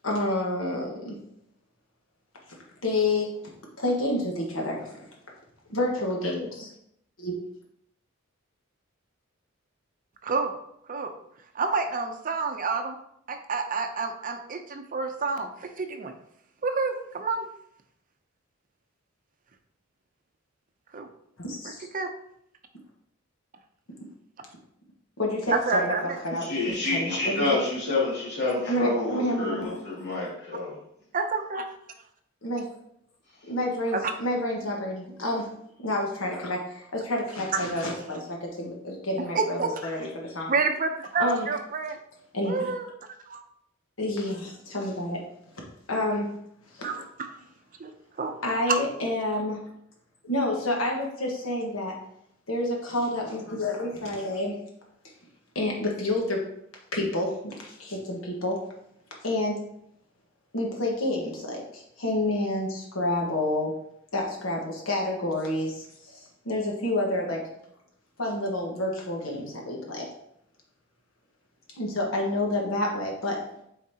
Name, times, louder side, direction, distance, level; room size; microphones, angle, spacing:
voice 1, 0.0-1.2 2.8-3.3 3.8-5.1 5.7-6.7 7.2-7.3 21.4-21.9 25.2-27.6 28.7-29.8 32.4-32.7 33.5-35.5 35.8-40.5 41.2-41.5 42.3-42.7 44.0-45.2 45.9-46.3 46.7-46.9 48.4-49.6 50.2-51.9 52.5-54.6 55.5-56.4 56.9-58.6 59.2-59.6 60.5-63.7 64.1-66.2 66.4-67.4 68.2-70.0 71.8-73.4, left 1 dB, 75° left, 1.4 m, -29 dB
voice 2, 10.2-10.5 10.9-11.1 11.5-13.0 13.3-16.1 16.6-17.5 20.9-21.1 21.6-22.1 25.5-26.0 31.1-31.6 33.9-34.0 39.3-39.9 40.5-42.0 42.4-42.9 43.3-43.4 46.8-47.0 47.8-47.9 48.2-48.3 48.7-48.8, right 4 dB, 40° right, 0.6 m, -28 dB
voice 3, 26.4-30.8, left 2 dB, 55° left, 2.4 m, -28 dB
8.2 x 4.0 x 2.8 m
head